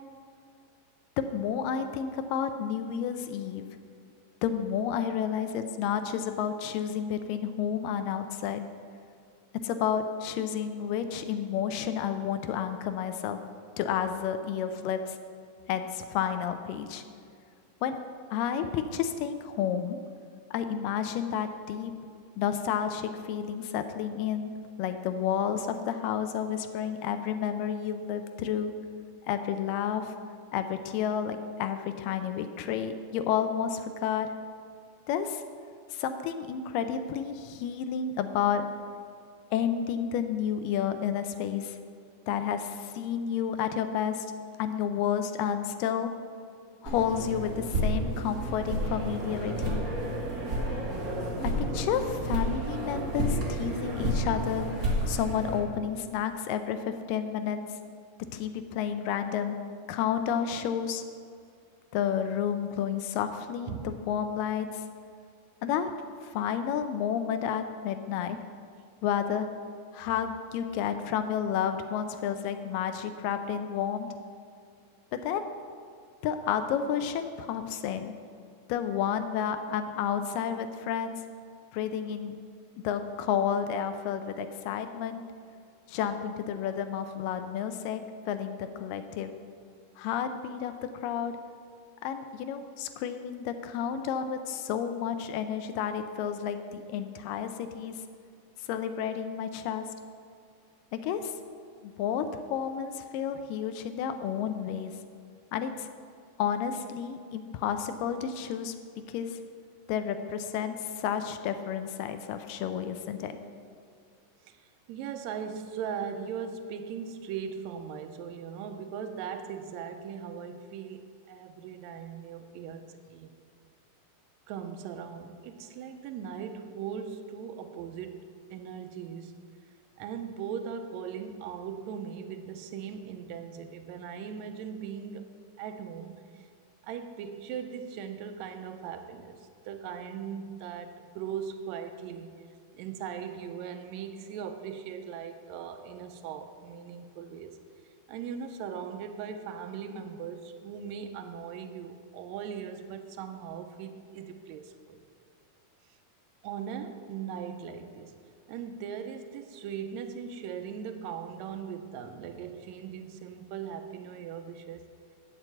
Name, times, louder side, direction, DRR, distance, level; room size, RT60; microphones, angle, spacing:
voice 1, 1.3-3.7 4.4-8.7 9.5-13.4 13.8-15.2 15.7-17.0 17.8-17.9 18.3-20.0 20.5-21.9 22.4-24.5 24.8-28.7 29.3-30.2 30.5-34.3 35.1-35.4 35.9-38.7 39.5-41.8 42.3-44.3 44.6-46.1 46.8-49.8 51.4-57.6 58.3-59.6 59.9-61.0 61.9-64.8 65.6-65.9 66.2-68.4 69.0-69.5 69.9-74.1 75.1-75.4 76.2-78.2 78.7-81.2 81.7-82.4 82.8-85.2 85.9-89.4 90.0-91.4 92.0-98.0 98.7-99.9 100.9-101.3 101.8-102.3 102.5-104.9 105.5-105.9 106.4-108.7 109.1-109.4 109.9-113.4, left 8 dB, 85° left, 8 dB, 2.2 m, -31 dB
Foottap Slow, 46.9-55.6, right 1 dB, 45° right, 1.2 m, -31 dB
voice 2, 114.4-123.3 124.5-129.4 130.0-135.3 135.6-136.5 136.8-142.4 142.8-147.6 148.1-155.0 156.4-158.1 158.5-164.9, right 7 dB, 85° right, 7 dB, 1.6 m, -39 dB
10.5 x 4.5 x 7.6 m, 2.3 s
omnidirectional pair, 3.9 m